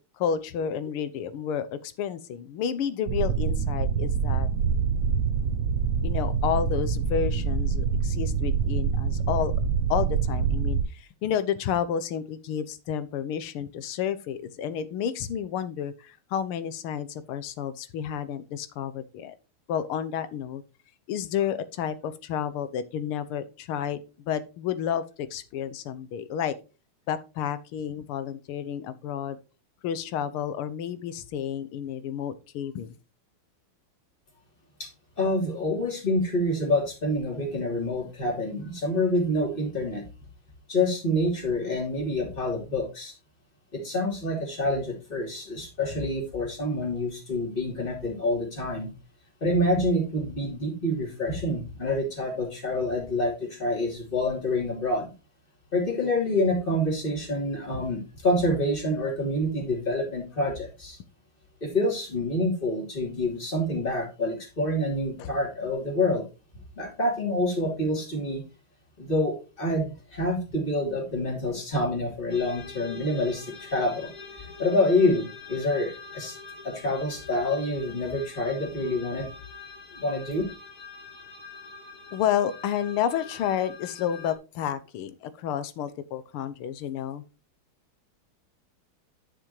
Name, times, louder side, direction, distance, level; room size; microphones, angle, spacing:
voice 1, 0.2-4.5 6.0-9.5 9.9-19.3 19.7-20.6 21.1-24.0 24.3-26.5 27.1-29.4 29.8-33.0 65.2-65.3 82.1-87.2, left 9 dB, 85° left, 1.7 m, -30 dB
sound 1, 3.1-10.8, right 6 dB, 55° right, 1.0 m, -25 dB
voice 2, 35.2-40.0 40.7-43.1 43.7-48.9 49.4-55.1 55.7-61.0 61.6-66.2 66.8-68.4 69.0-74.1 74.4-76.4 76.6-79.3 79.9-80.4, left 1 dB, 25° left, 3.1 m, -27 dB
sound 2, 72.3-84.4, left 4 dB, 45° left, 1.8 m, -44 dB
10.0 x 6.2 x 3.2 m
omnidirectional pair, 2.4 m